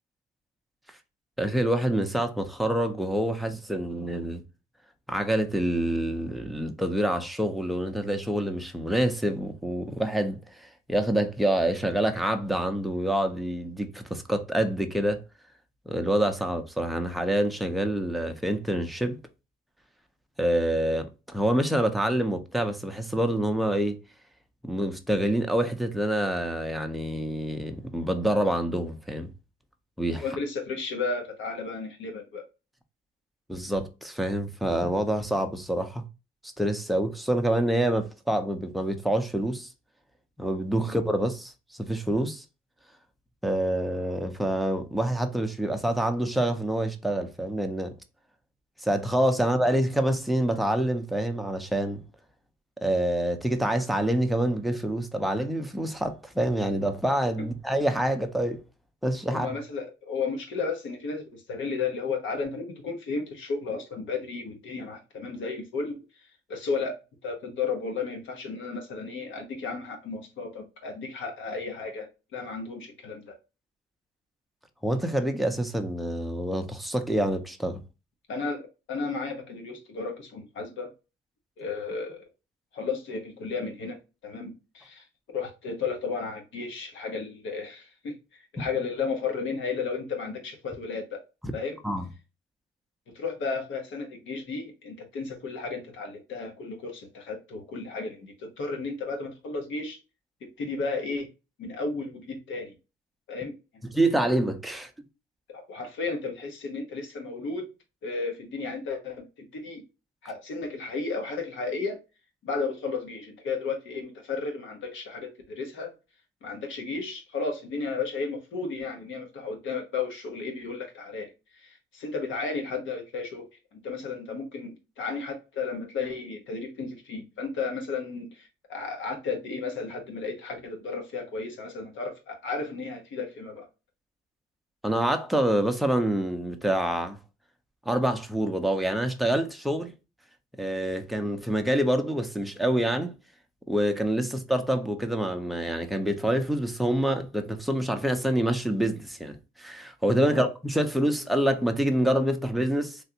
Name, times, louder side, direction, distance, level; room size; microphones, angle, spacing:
voice 1, 1.4-4.4 5.1-10.4 10.9-15.2 15.9-19.2 20.4-24.0 24.6-29.3 30.0-30.2 33.5-36.0 36.6-39.7 40.4-41.5 41.8-42.4 43.4-47.9 48.8-52.0 52.8-58.6 59.0-59.6 74.8-77.8 91.8-92.0 103.9-104.9 134.8-137.2 137.9-139.9 140.6-143.1 143.7-153.0, right 1 dB, ahead, 0.5 m, -26 dB
voice 2, 30.2-32.4 40.8-40.9 59.3-67.0 67.2-73.4 78.3-80.9 81.6-82.2 82.7-84.0 84.2-88.1 88.5-91.2 91.5-91.8 93.1-100.0 100.4-101.3 101.6-102.7 103.3-103.6 105.5-107.7 108.0-109.8 110.2-112.0 112.4-115.9 116.4-123.5 123.7-133.6 150.2-150.5, left 4 dB, 75° left, 1.1 m, -33 dB
3.2 x 2.5 x 2.8 m
cardioid pair, 90°, 20 cm